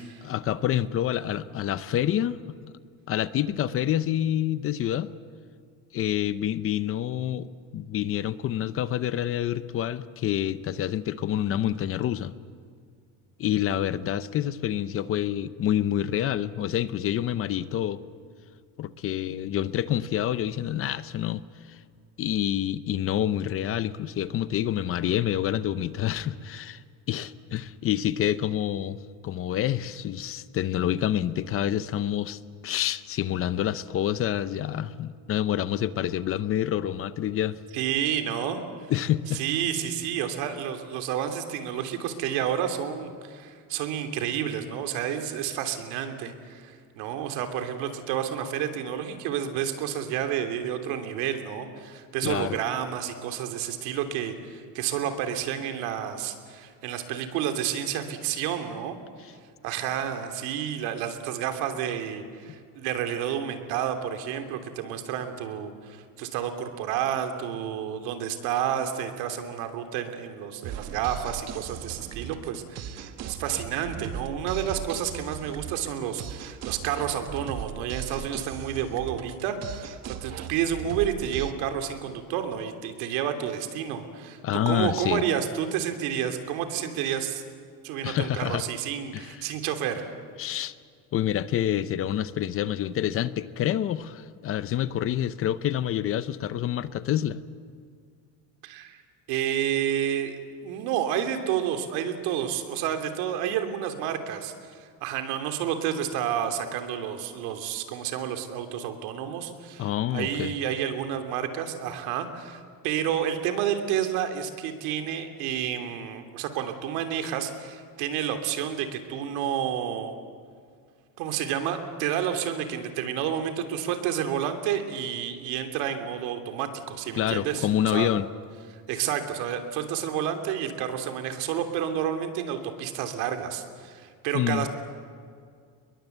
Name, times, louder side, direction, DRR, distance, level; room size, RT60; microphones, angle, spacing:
voice 1, 0.2-2.7 3.1-5.1 5.9-7.5 7.7-12.3 13.4-18.0 18.8-21.4 21.7-21.8 22.2-26.8 27.1-29.0 29.2-37.6 38.9-39.4 52.2-52.6 84.4-85.2 88.0-88.6 89.1-89.2 90.4-90.7 91.1-97.4 109.8-110.5 127.2-128.3 134.3-134.7, left 11 dB, 35° left, 15 dB, 0.7 m, -27 dB
voice 2, 37.7-38.6 39.3-59.0 59.6-87.4 87.8-90.1 98.6-99.0 99.3-100.4 100.6-120.2 121.2-128.1 128.9-134.7, right 9 dB, 85° right, 6 dB, 3.1 m, -30 dB
sound 1, 70.6-81.5, right 9 dB, 45° right, 1.3 m, -38 dB
29.0 x 22.0 x 8.1 m, 2.1 s
cardioid pair, 165°, 37 cm